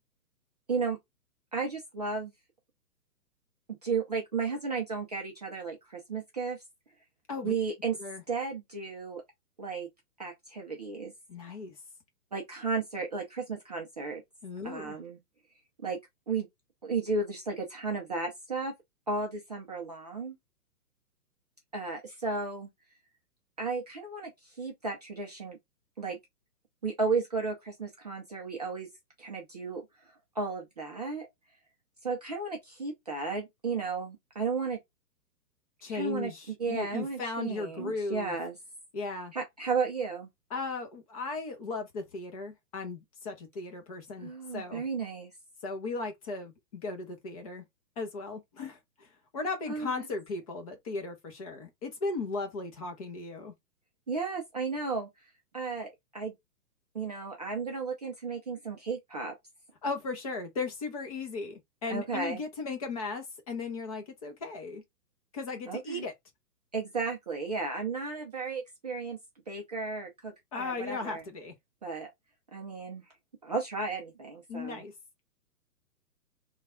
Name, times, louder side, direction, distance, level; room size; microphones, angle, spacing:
voice 1, 1.5-2.3 3.8-6.6 7.4-7.9 8.3-9.2 9.6-9.9 10.2-11.1 12.3-14.2 14.6-15.2 15.8-16.0 16.3-16.5 16.8-18.7 19.1-20.4 21.7-22.7 23.6-25.6 26.0-26.2 26.8-28.9 29.2-31.3 32.0-34.8 35.9-36.3 36.6-38.6 39.3-40.3 44.2-45.3 49.7-50.1 54.1-55.1 55.5-56.3 56.9-59.3 61.9-62.4 65.7-66.1 66.7-69.2 69.5-71.2 71.8-72.1 72.5-73.0 73.4-74.8, right 4 dB, 25° right, 0.4 m, -34 dB
voice 2, 11.3-11.8 14.4-15.0 35.8-38.4 38.9-39.3 40.5-44.8 45.6-47.6 48.0-49.1 49.3-53.5 59.8-64.8 65.3-66.1 70.5-71.5 74.5-74.9, left 3 dB, 25° left, 0.6 m, -36 dB
3.3 x 2.3 x 3.5 m
hypercardioid pair, 135°, 49 cm